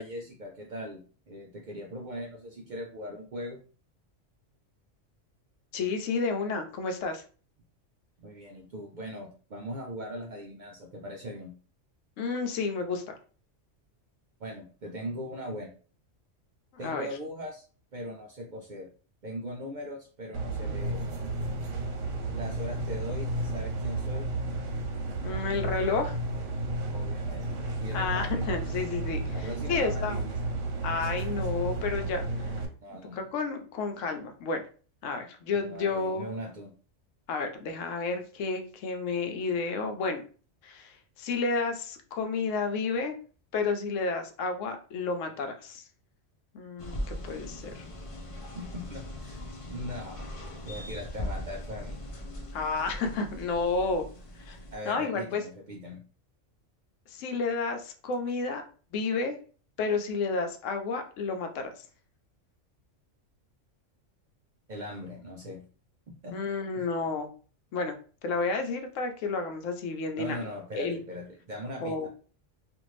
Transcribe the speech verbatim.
Jessica, ¿qué tal? Eh, te quería proponer, no sé si quieres jugar un juego. Sí, sí, de una. ¿Cómo estás? Muy bien, ¿y tú? Bueno, vamos a jugar a las adivinanzas, ¿te parece bien? Mm, sí, me gusta. Bueno, te tengo una buena. A Tengo ver. agujas, pero no sé coser. Tengo números, pero no sé leer. Las horas te doy, ¿sabes quién soy? Mm, ¿el reloj? Obviamente. Y el Ah, reloj. sí, sí, sí. La Sí, próxima no me está. adivines. Ay, no, pero ya. No, no, Toca no. con, con calma. Bueno, a ver, yo, Bueno, dale, dime yo, una tú. a ver, deja ver qué, qué me ideo. Bueno, si le das comida, vive, pero si le das agua, lo matarás. Mm, ¿qué puede ser? No, no, ya me tiraste a matar, Fanny. Ah, no. A ver, No, igual repíteme, pues. repíteme. Si le das comida, vive, pero si le das agua, lo matarás. El hambre, no sé. Mm, no. Bueno, te la voy a decir para que lo hagamos así bien No, no, no, dinámico. espérate, El espérate. Dame una pista. O.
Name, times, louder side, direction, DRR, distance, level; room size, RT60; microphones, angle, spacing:
voice 1, 0.0-3.6 8.2-11.5 14.4-15.7 16.8-17.6 17.9-18.9 19.2-21.0 22.3-24.3 26.9-28.6 29.3-30.4 32.8-33.2 35.5-36.7 48.5-50.3 50.6-52.0 54.7-56.0 64.7-65.6 66.2-66.4 66.7-66.9 70.2-72.1, equal, 60° right, 0 dB, 0.5 m, -40 dB
voice 2, 5.7-7.2 12.2-13.2 16.8-17.1 25.2-26.2 27.9-30.2 30.8-32.3 33.1-34.6 35.0-36.3 37.3-40.2 40.6-43.2 43.5-45.8 46.5-47.8 52.5-54.1 54.4-54.6 54.9-55.4 57.1-58.6 58.9-59.4 59.8-61.9 66.3-67.3 67.7-68.0 68.2-70.4 70.7-71.0 71.8-72.1, left 4 dB, 80° left, 5 dB, 0.9 m, -31 dB
sound 1, 20.3-32.6, right 2 dB, 80° right, 1.0 m, -32 dB
sound 2, 46.8-54.8, left 1 dB, 45° left, 0.4 m, -40 dB
2.6 x 2.4 x 3.1 m, 0.39 s
omnidirectional pair, 1.3 m